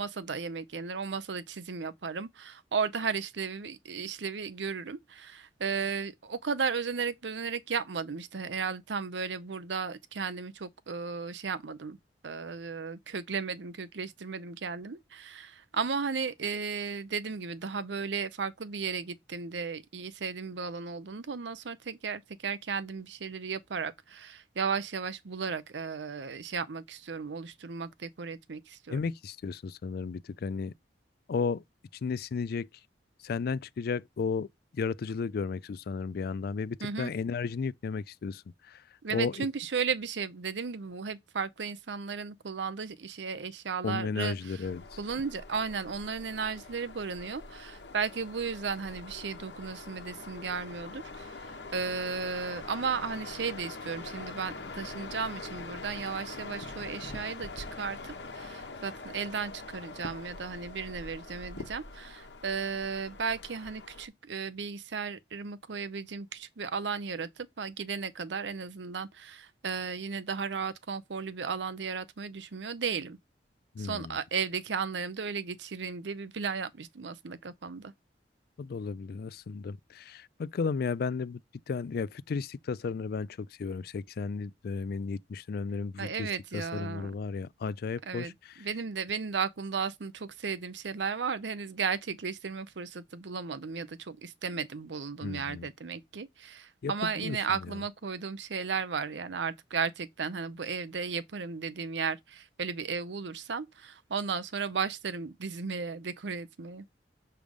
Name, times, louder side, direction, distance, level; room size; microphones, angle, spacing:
voice 1, 0.0-12.0 12.2-29.0 36.8-37.1 39.0-44.6 45.0-73.2 73.8-77.9 86.0-87.1 88.1-88.3 88.6-106.9, right 5 dB, 85° right, 0.7 m, -35 dB
voice 2, 28.9-30.7 31.3-31.6 32.0-32.7 33.2-34.5 34.7-38.8 39.1-39.5 43.8-44.8 73.8-74.2 78.6-81.4 81.7-88.7 95.2-95.7 96.8-97.8, left 5 dB, 60° left, 0.4 m, -34 dB
sound 1, 44.6-64.1, left 3 dB, 75° left, 1.2 m, -44 dB
6.3 x 3.4 x 5.2 m
head